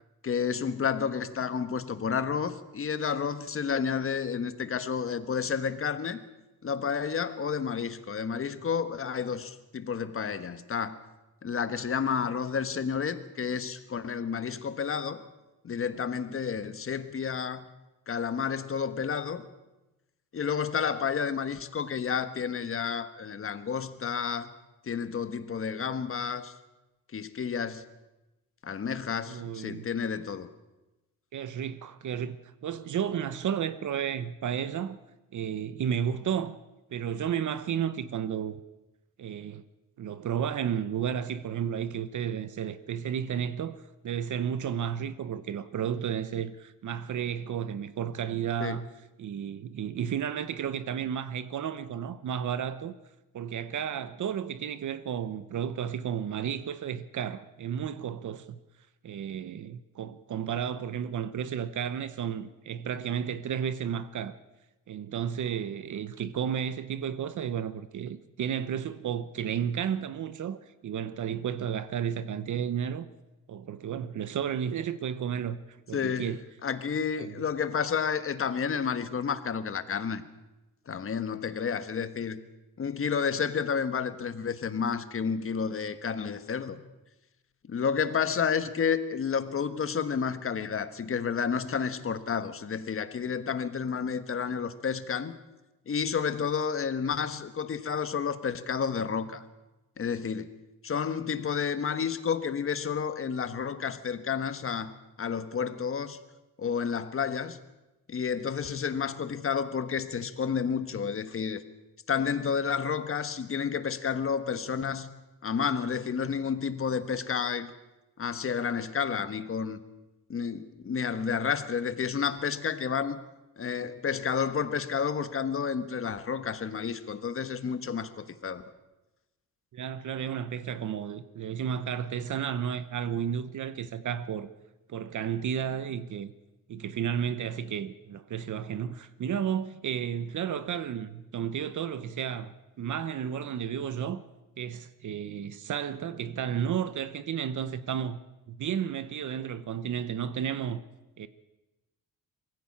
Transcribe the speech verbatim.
que es un plato que está compuesto por arroz y el arroz se le añade, en este caso, eh, puede ser de carne, la paella, o de marisco. De marisco hay dos tipos de paella. Está la que se llama arroz del señoret, que es con el marisco pelado, directamente sepia, calamares, todo pelado. Y luego está la paella de marisco que ya tiene ya eh, langosta, tiene todo tipo de gambas, quisquillas, almejas, sí, tiene de todo. Qué rico, qué rico. Vos, yo una sola vez probé paella eh, y me gustó, pero yo me imagino que cuando eh, lo probás en un lugar así, por ejemplo, ahí que ustedes deben ser especialistas en esto, debe ser mucho más rico porque los productos deben ser más frescos, de mejor calidad Sí, y, y- y finalmente creo que también más económico, ¿no? Más barato, porque acá todo lo que tiene que ver con productos así como marisco, eso es caro, es muy costoso. Eh, co- comparado, por ejemplo, con el precio de la carne, son, es prácticamente tres veces más caro. Entonces, el que come ese tipo de cosas, y bueno, porque tiene el precio o que le encanta mucho y bueno, está dispuesto a gastar esa cantidad de dinero, o porque bueno, le sobra el dinero y puede comer lo, lo que sí. quiere. Aquí Así lo que pasa es también el marisco es más caro que la carne. También, no te creas. Es decir, un kilo de sepia también vale tres veces más que un kilo de carne de cerdo. Lo que pasa es que los productos son de más calidad, sí que es verdad, no están exportados. Es decir, aquí directamente en el mar Mediterráneo los pescan y sobre todo el más cotizado son los pescados de roca. Es decir, son un tipo de marisco que vive solo en las rocas cercanas a, a los puertos o en las playas y entonces es el más cotizado porque se esconde mucho. Es decir, están dentro de las rocas y tienen que pescarlo personas a mano, es decir, no es ningún tipo de pesca así a gran escala, ni con ni, ni ar- de arrastre, es decir, es una pesca que van eh, pescador por pescador buscando entre las rocas el marisco, entonces es mucho más cotizado. Claro, claro, es una pesca como le decimos acá artesanal, no es algo industrial que sacás por, por cantidad y que, y que finalmente hace que los precios bajen, ¿no? Mirá vos, eh, claro, acá, el- como te digo, todo lo que sea más en el lugar donde vivo yo, que es eh, Salta, que está al norte de Argentina, entonces estamos bien metidos dentro del continente, no tenemos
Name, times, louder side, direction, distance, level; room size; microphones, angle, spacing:
voice 1, 0.2-6.2 6.6-11.0 11.4-15.2 15.6-17.7 18.1-19.4 20.3-24.5 24.8-26.5 27.1-27.8 28.6-30.5 48.6-48.8 75.9-76.3 76.6-80.2 80.9-82.4 82.8-86.8 87.6-95.3 95.9-99.4 100.0-100.5 100.8-104.9 105.2-106.2 106.6-107.6 108.1-111.6 112.1-115.1 115.4-117.7 118.2-119.8 120.3-123.2 123.6-128.6, left 6 dB, 40° left, 1.4 m, -30 dB
voice 2, 29.3-29.9 31.3-32.4 32.6-35.0 35.3-36.6 36.9-38.6 39.2-39.6 40.0-43.8 44.0-48.9 49.2-52.9 53.3-58.6 59.0-64.4 64.9-73.1 73.5-75.6 75.9-76.4 77.2-77.5 129.7-134.5 134.9-136.3 136.7-144.2 144.6-148.2 148.5-150.8 151.2-151.3, right 8 dB, 60° right, 1.0 m, -32 dB
23.0 x 16.0 x 8.7 m
wide cardioid pair, 145°, 33 cm